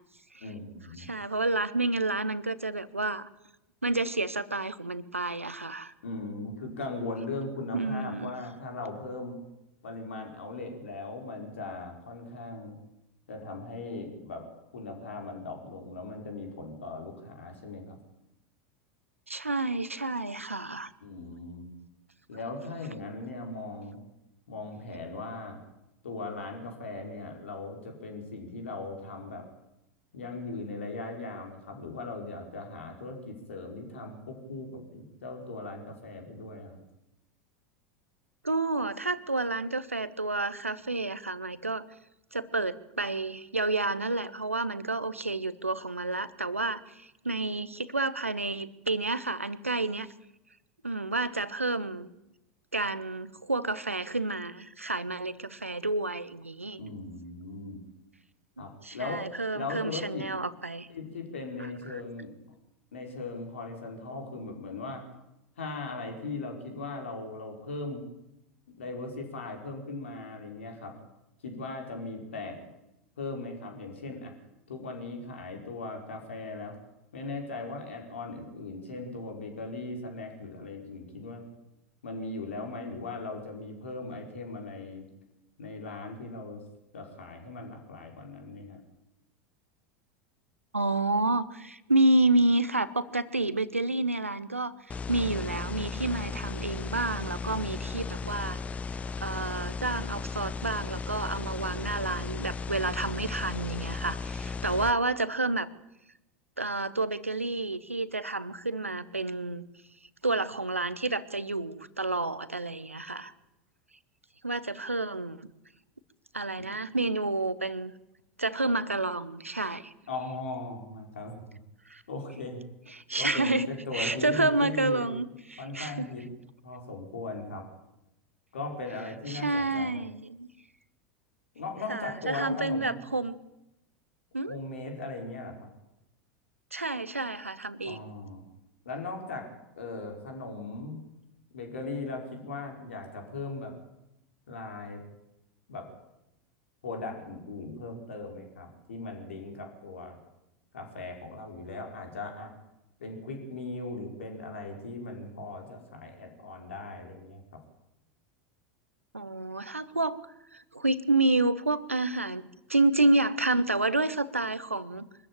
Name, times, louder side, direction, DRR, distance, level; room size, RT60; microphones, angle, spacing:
voice 1, 0.4-1.1 6.0-9.4 9.8-12.8 13.3-14.4 14.7-18.0 21.0-21.7 22.3-24.0 24.5-25.6 26.0-29.4 30.1-36.8 56.8-57.8 58.6-59.2 59.5-60.3 60.9-62.5 62.9-65.0 65.6-68.0 68.8-70.9 71.4-72.6 73.2-74.3 74.7-76.7 77.1-81.4 82.0-85.0 85.6-86.6 86.9-88.8 116.6-116.7 120.1-121.4 122.1-122.6 123.1-125.1 125.6-126.2 126.6-127.6 128.5-130.0 131.5-133.0 134.5-135.7 137.8-138.5 138.8-139.4 139.7-141.0 141.5-143.8 144.5-145.0 145.7-145.9 146.8-150.2 150.7-152.5 153.0-157.6, left 3 dB, 70° left, 3 dB, 5.1 m, -38 dB
voice 2, 1.0-3.3 3.8-5.9 7.7-8.3 19.3-20.9 38.4-41.8 42.3-50.1 50.8-52.1 52.7-56.8 58.8-60.9 61.9-62.0 90.7-98.6 99.2-105.7 106.6-109.7 110.2-113.3 114.4-115.5 116.3-117.9 118.4-119.9 121.9-122.0 122.9-123.7 123.9-126.1 129.3-130.5 131.9-133.4 134.3-134.6 136.7-138.0 159.1-160.2 160.5-162.4 162.7-165.1, right 2 dB, 85° right, 16 dB, 1.0 m, -29 dB
sound 1, 94.9-104.9, left 4 dB, 20° left, 0.8 m, -36 dB
24.0 x 13.5 x 9.0 m, 0.90 s
figure-of-eight pair, 80°, 7 cm